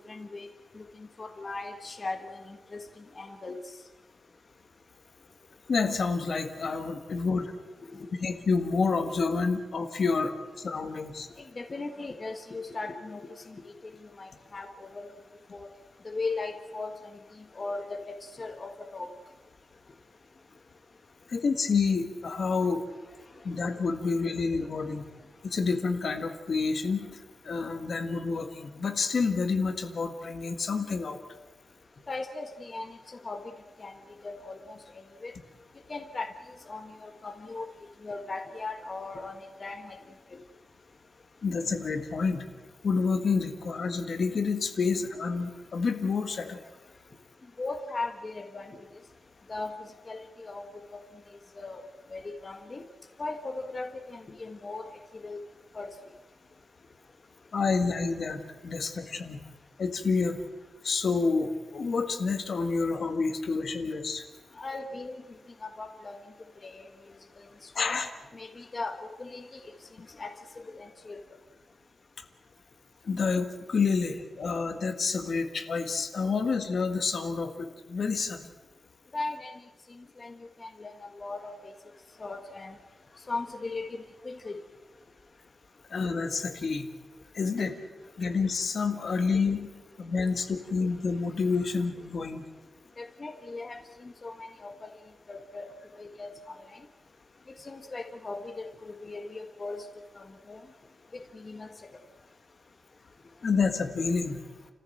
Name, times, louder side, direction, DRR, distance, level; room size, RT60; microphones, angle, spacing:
voice 1, 0.1-0.5 0.7-2.8 3.1-3.6 7.2-7.3 7.9-8.1 11.4-13.6 14.0-15.1 15.5-15.7 16.0-16.9 17.5-19.1 32.1-33.4 33.8-33.9 34.2-34.8 35.2-35.3 35.9-36.3 36.7-37.7 38.0-40.0 40.3-40.4 47.6-48.7 49.5-49.7 50.1-50.6 50.9-51.0 51.6-51.8 52.1-52.8 53.2-54.8 55.1-55.4 55.7-55.9 64.6-65.1 65.6-66.2 66.6-66.9 67.8-68.0 68.3-69.6 70.2-70.3 70.7-71.2 79.1-79.5 80.2-80.3 80.6-81.7 82.2-82.7 83.3-84.6 93.0-94.9 95.3-95.7 96.0-96.8 97.6-99.8 100.1-100.6 101.1-101.7, left 3 dB, 30° left, 4 dB, 1.5 m, -38 dB
voice 2, 5.7-7.5 8.1-11.3 21.3-22.8 23.4-25.0 25.4-31.2 41.4-42.4 42.8-46.6 57.5-59.4 59.8-60.4 60.8-64.2 67.7-68.1 73.0-78.5 85.9-86.9 87.3-87.7 88.2-89.7 90.0-92.5 103.4-104.4, left 4 dB, 55° left, 6 dB, 1.7 m, -29 dB
29.5 x 14.5 x 7.9 m, 1.3 s
wide cardioid pair, 165°, 0 cm